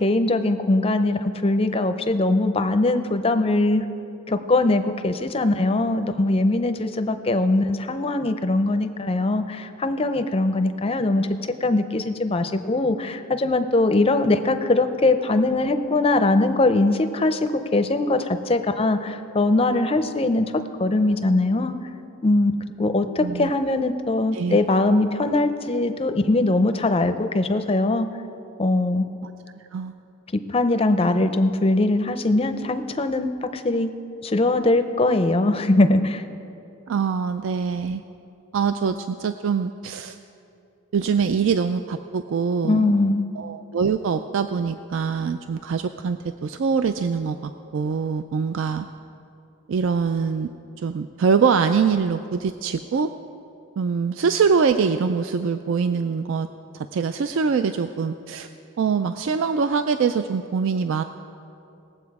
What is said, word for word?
개인적인 공간이랑 분리가 없이 너무 많은 부담을 겪어내고 계시잖아요. 너무 예민해질 수밖에 없는 상황이 그런 거니까요. 환경이 그런 거니까요. 너무 죄책감 느끼시지 마시고 하지만 또 이런 '내가 그렇게 반응을 했구나.'라는 걸 인식하시고 계신 거 자체가 변화를 할 수 있는 첫걸음이잖아요. 음 그리고 어떻게 하면은 더 내 네. 마음이 편할지도 이미 너무 잘 알고 계셔서요. 어 맞아요. 비판이랑 나를 좀 분리를 하시면 상처는 확실히 줄어들 거예요. 아 네. 아 저 진짜 좀 요즘에 일이 너무 바쁘고 음. 어 여유가 없다 보니까 좀 가족한테도 소홀해지는 것 같고 뭔가 이런 좀 별거 아닌 일로 부딪히고 좀 스스로에게 이런 모습을 보이는 것 자체가 스스로에게 조금 어 막 실망도 하게 돼서 좀 고민이 많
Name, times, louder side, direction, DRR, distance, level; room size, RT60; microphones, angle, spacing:
voice 1, 0.0-3.8 4.3-11.3 11.6-17.4 17.7-20.5 20.8-21.8 22.2-22.5 22.8-28.1 28.6-29.1 30.3-33.9 34.2-36.2 42.6-43.3, left 2 dB, 25° left, 9 dB, 0.5 m, -21 dB
voice 2, 36.9-38.0 38.5-40.2 40.9-42.9 43.4-48.9 49.7-50.5 50.8-53.1 53.8-56.5 56.7-58.5 58.8-61.0, right 5 dB, 60° right, 9 dB, 0.3 m, -23 dB
19.0 x 7.8 x 4.7 m, 2.8 s
head